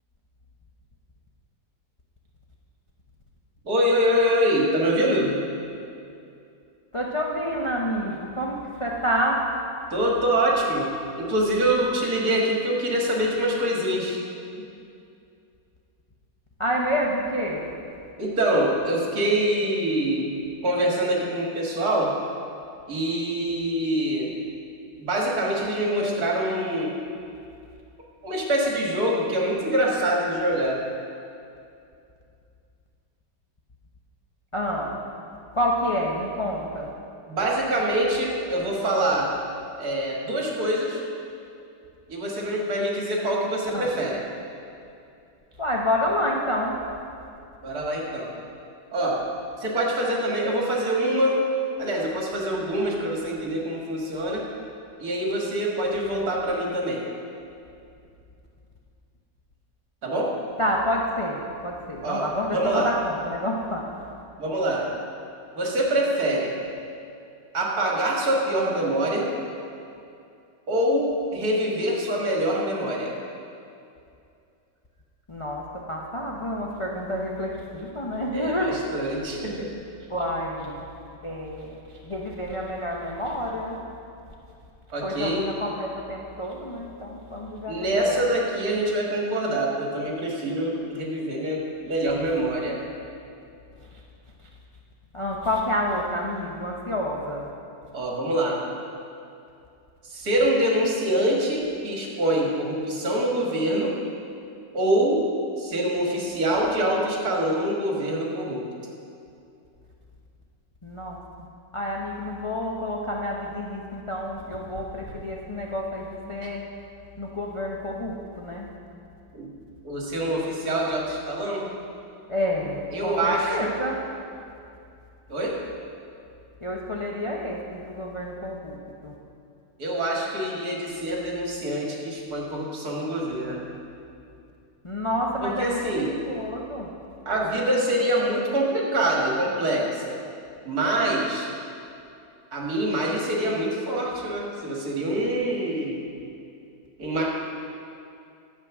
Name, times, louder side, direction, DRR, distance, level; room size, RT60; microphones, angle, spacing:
voice 1, 3.6-5.4 9.9-14.2 18.2-20.4 20.6-22.1 22.9-24.3 25.0-26.9 28.2-30.8 37.3-39.3 39.8-41.0 42.1-44.2 47.6-48.3 48.9-49.2 49.6-51.5 51.8-54.5 55.0-57.0 60.0-60.3 62.0-62.9 64.4-64.9 65.5-66.5 67.5-69.3 70.7-73.2 78.3-79.7 84.9-85.4 87.7-92.8 97.9-98.6 100.0-104.0 104.7-105.3 105.6-108.7 116.4-116.5 119.3-119.5 119.8-121.7 122.9-123.7 125.3-125.6 129.8-133.7 135.4-136.2 137.3-140.2 140.6-141.5 142.5-146.0 147.0-147.3, right 1 dB, 60° right, -2 dB, 2.2 m, -25 dB
voice 2, 6.9-9.4 16.6-17.7 34.5-34.9 35.5-36.9 43.7-43.9 45.6-46.8 60.6-64.1 75.3-79.0 80.1-80.8 81.2-83.8 85.0-88.3 93.8-94.0 95.1-97.5 110.8-111.2 111.7-116.6 117.2-118.7 122.3-124.0 126.6-128.8 129.0-129.1 134.8-136.9, equal, 30° left, -3 dB, 0.6 m, -29 dB
11.0 x 8.1 x 6.0 m, 2.5 s
omnidirectional pair, 1.9 m